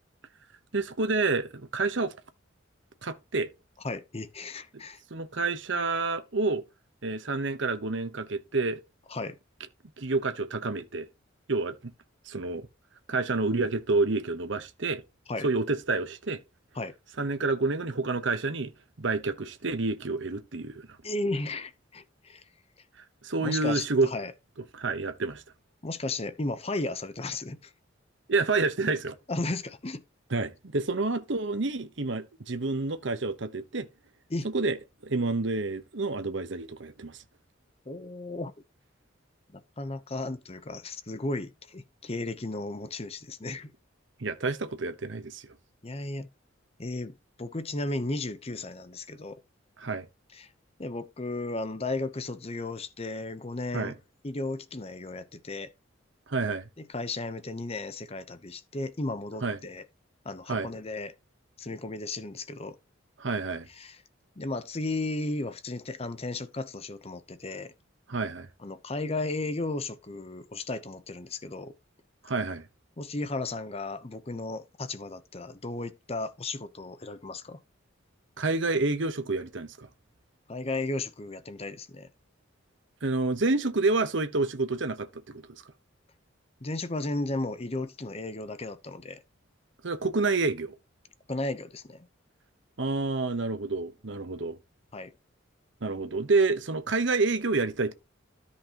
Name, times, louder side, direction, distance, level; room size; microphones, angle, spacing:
voice 1, 0.7-2.1 3.0-3.5 5.1-6.6 7.0-8.8 10.0-11.1 11.5-11.8 12.3-12.7 13.1-15.0 15.4-16.4 17.2-18.7 19.0-20.9 23.2-24.1 24.7-25.4 28.3-29.2 30.3-33.9 34.4-34.8 35.0-37.2 44.2-45.4 49.8-50.0 53.7-53.9 56.3-56.7 59.4-59.6 60.5-60.7 63.2-63.7 68.1-68.5 72.2-72.6 78.4-79.9 83.0-85.6 89.8-90.7 92.8-94.6 95.8-97.9, right 3 dB, 65° right, 1.0 m, -28 dB
voice 2, 3.8-5.0 9.1-9.4 15.3-15.5 16.7-16.9 21.0-22.4 23.4-24.3 25.8-27.7 29.3-30.0 34.3-34.5 37.9-38.5 39.5-43.7 45.8-46.3 46.8-49.4 50.3-50.5 50.8-53.9 54.2-55.7 56.8-59.8 60.2-61.1 61.6-62.8 63.7-64.0 64.4-67.7 68.6-71.7 73.0-77.6 80.5-82.1 86.6-89.2 91.3-92.1 94.9-95.1, left 2 dB, 30° left, 0.8 m, -34 dB
13.0 x 5.7 x 2.9 m
head